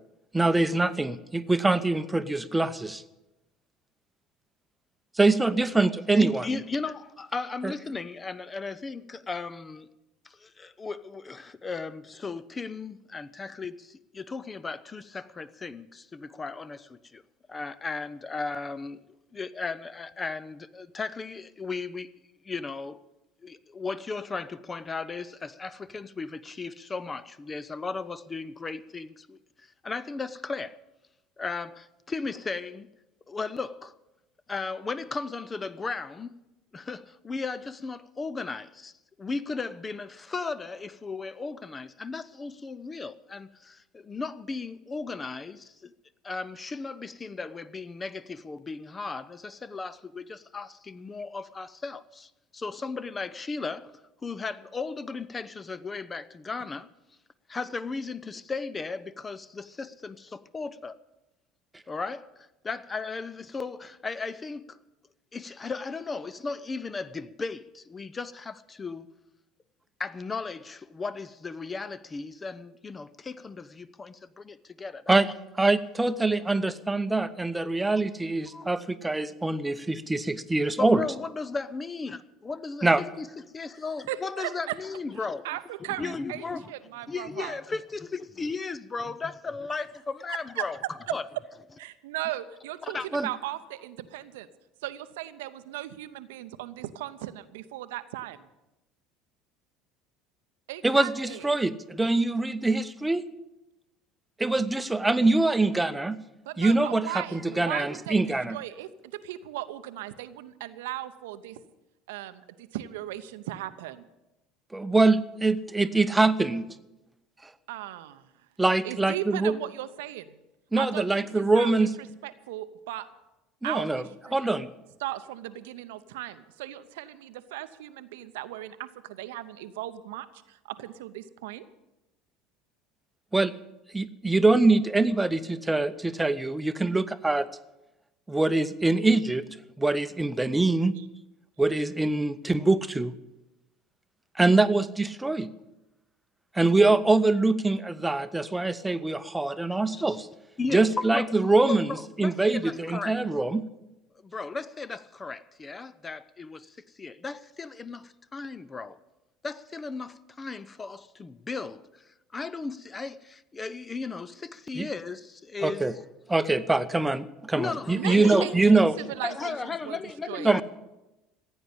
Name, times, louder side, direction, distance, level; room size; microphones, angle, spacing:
voice 1, 0.3-3.0 5.2-6.4 7.6-7.7 75.1-75.3 75.6-81.0 82.8-83.0 93.1-93.3 100.8-103.2 104.4-106.2 106.6-108.6 114.7-116.7 118.6-119.6 120.7-121.9 123.6-124.0 124.3-124.7 133.3-133.5 133.9-137.5 138.3-139.4 139.8-140.9 141.6-143.1 144.4-145.5 146.5-150.3 150.7-153.7 164.8-164.9 165.6-165.9 166.3-168.9 170.4-170.6, right 2 dB, 10° right, 0.8 m, -24 dB
voice 2, 6.1-9.9 10.2-17.2 17.5-19.0 19.3-22.1 22.4-23.0 23.4-29.4 29.8-30.8 31.4-32.9 33.3-33.9 34.5-36.4 36.7-38.9 39.2-45.9 46.2-53.9 54.2-56.9 57.5-61.0 61.9-64.8 65.3-69.1 70.0-75.1 78.5-78.7 80.8-83.3 83.5-85.5 85.8-86.6 87.1-90.8 91.1-91.2 92.8-93.2 149.7-150.2 150.6-151.3 151.7-153.1 154.2-159.0 159.4-162.0 162.3-165.9 167.5-168.8 169.2-170.6, left 4 dB, 25° left, 0.7 m, -36 dB
voice 3, 84.1-84.8 85.4-87.6 90.6-90.7 91.8-94.5 94.8-98.4 100.7-101.5 106.5-108.2 108.5-111.6 112.1-114.1 117.7-118.2 118.8-120.4 120.7-123.1 123.6-124.5 125.0-131.6 141.0-141.1 167.9-168.7 169.0-169.5 169.8-170.0 170.3-170.6, right 14 dB, 70° right, 0.7 m, -37 dB
15.0 x 9.1 x 8.5 m
figure-of-eight pair, 65°, 0 cm